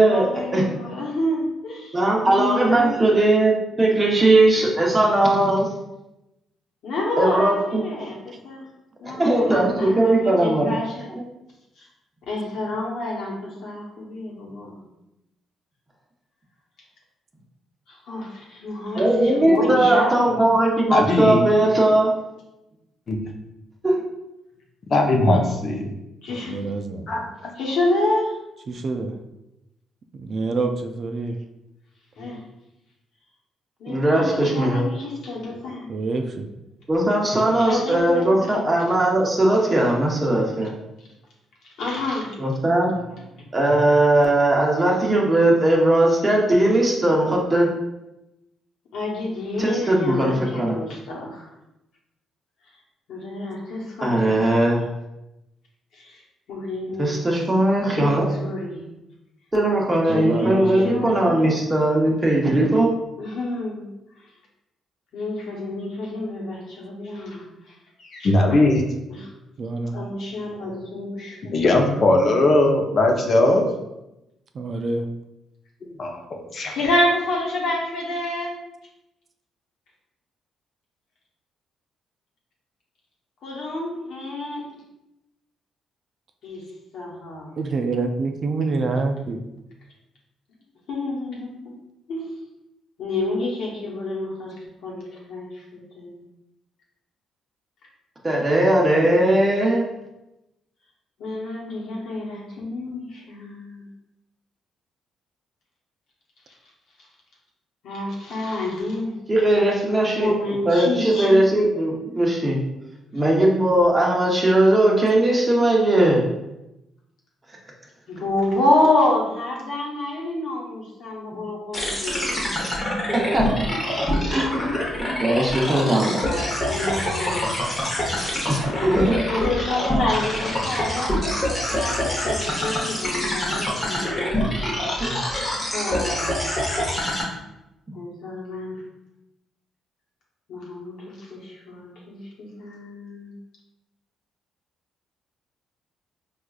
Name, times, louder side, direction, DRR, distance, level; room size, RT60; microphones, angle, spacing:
voice 1, 0.0-2.0 2.2-2.9 6.8-8.6 9.0-11.0 11.8-11.9 12.3-14.8 17.9-20.5 26.2-26.6 27.6-28.3 32.2-32.4 33.8-35.9 37.3-38.8 41.8-42.4 48.9-51.5 53.1-54.6 55.9-56.2 56.5-57.3 57.9-58.9 60.1-61.6 63.2-63.9 65.1-68.3 69.1-69.3 69.9-71.7 76.7-78.5 83.4-84.6 86.4-86.6 86.9-87.6 90.9-91.7 92.1-92.2 93.0-94.5 94.8-96.2 99.0-99.4 101.2-103.8 107.8-109.1 110.2-111.4 118.1-122.3 125.8-127.6 128.7-131.2 131.7-134.2 135.5-136.4 137.9-138.8 140.5-143.3, left 2 dB, 75° left, -3 dB, 1.0 m, -28 dB
voice 2, 1.9-5.7 7.2-7.8 9.1-10.7 18.9-22.1 23.8-23.9 33.9-34.8 36.9-40.7 42.4-42.9 43.5-47.7 49.6-50.7 54.0-54.8 57.0-58.3 59.5-62.9 98.2-99.9 109.3-112.6 113.1-116.2 121.3-121.4 123.1-123.6 124.3-124.8 125.2-126.2 128.5-129.2 135.0-135.2, right 1 dB, 20° right, -2 dB, 0.8 m, -19 dB
voice 3, 20.9-21.4 23.1-23.2 24.9-25.9 27.1-27.5 68.2-68.9 69.9-70.0 71.5-73.7 76.0-76.7, left 2 dB, 50° left, 1 dB, 0.6 m, -19 dB
voice 4, 26.5-27.1 28.7-29.1 30.2-31.4 35.9-36.5 60.1-61.1 69.6-70.0 74.5-75.1 87.6-89.4, right 3 dB, 50° right, 6 dB, 0.3 m, -26 dB
sound 1, 121.7-137.2, left 1 dB, 25° left, 0.9 m, -25 dB
4.5 x 2.4 x 2.4 m, 0.92 s
cardioid pair, 90°, 0 cm